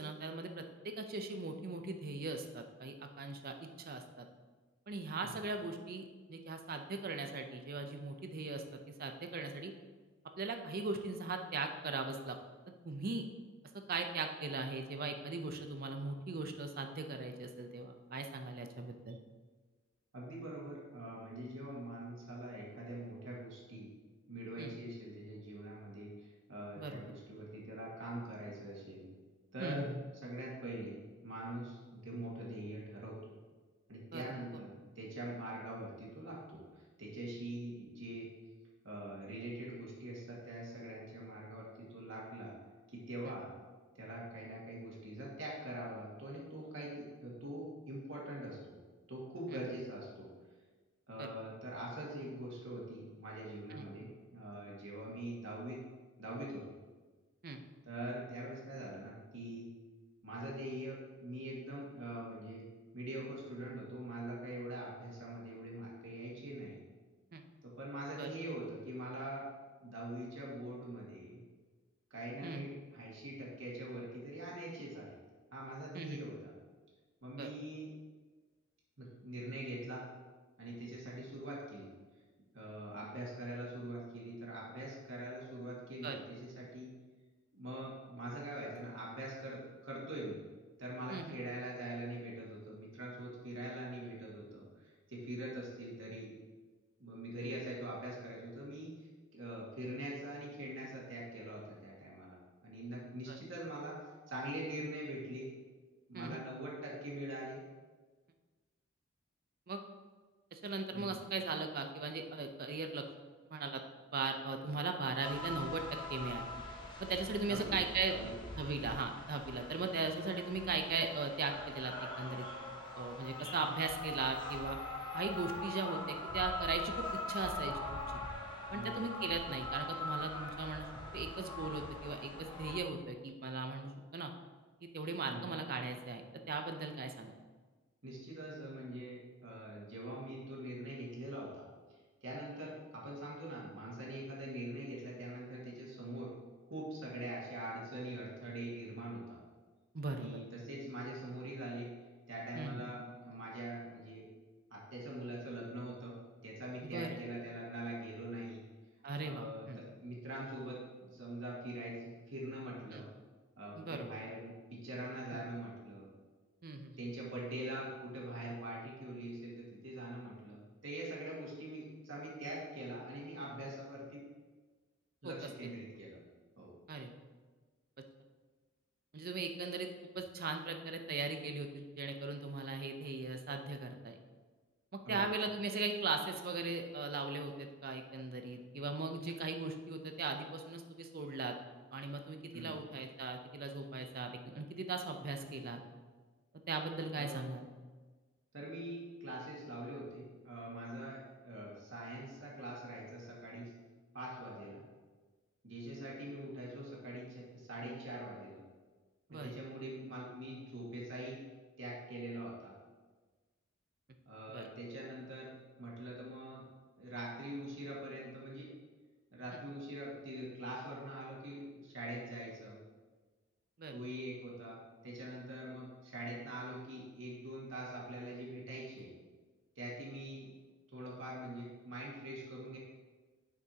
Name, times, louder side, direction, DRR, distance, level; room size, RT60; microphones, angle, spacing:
voice 1, 0.0-4.3 4.9-9.7 10.4-12.4 12.8-13.3 13.9-19.2 24.6-24.7 26.8-27.1 29.6-30.0 34.1-34.2 51.2-51.3 53.7-53.8 57.4-57.7 67.3-67.4 68.2-68.3 72.4-72.7 75.9-76.2 77.4-77.5 86.0-86.2 91.1-91.3 103.3-103.4 106.1-106.4 109.7-109.8 110.5-113.1 113.5-113.8 114.1-116.5 117.0-118.1 118.6-122.5 123.0-124.8 125.1-128.0 128.7-134.3 134.8-137.4 149.9-150.4 152.6-152.8 156.8-157.2 159.0-159.8 162.9-163.0 163.7-164.1 165.3-165.4 166.6-167.0 175.2-175.5 176.9-177.1 179.1-179.9 180.1-184.2 184.9-191.6 191.9-195.8 196.7-197.7 209.3-209.6 214.5-214.7 223.8-223.9, right 3 dB, 50° right, 6 dB, 0.6 m, -39 dB
voice 2, 20.1-23.9 24.3-29.1 29.5-29.9 30.2-31.0 31.2-33.3 33.9-36.6 37.0-38.3 38.8-42.6 42.9-43.5 44.0-48.8 49.1-50.3 51.1-55.8 56.2-56.8 57.9-59.7 60.2-62.7 62.9-66.8 67.6-69.5 69.8-71.4 72.1-75.2 75.5-76.5 77.2-77.9 79.0-80.1 80.6-81.9 82.5-87.0 87.5-90.4 90.8-96.3 97.0-98.9 99.3-105.5 106.1-107.6 110.9-111.2 117.5-118.4 119.9-120.1 128.7-129.0 135.3-135.5 138.0-141.7 142.2-146.3 146.6-149.4 150.1-151.9 152.3-154.2 154.7-158.6 159.2-163.1 163.6-166.1 167.0-174.3 175.2-176.2 176.6-176.7 185.1-185.3 192.5-192.8 197.2-197.5 198.5-203.7 204.1-204.8 205.6-208.6 209.3-211.5 211.8-212.8 214.3-216.7 217.0-218.7 219.3-222.8 223.9-229.1 229.8-230.5 230.9-232.8, right 1 dB, 70° right, -4 dB, 2.0 m, -44 dB
sound 1, 115.2-132.8, left 1 dB, 25° left, 0.9 m, -43 dB
9.3 x 5.9 x 2.9 m, 1.3 s
head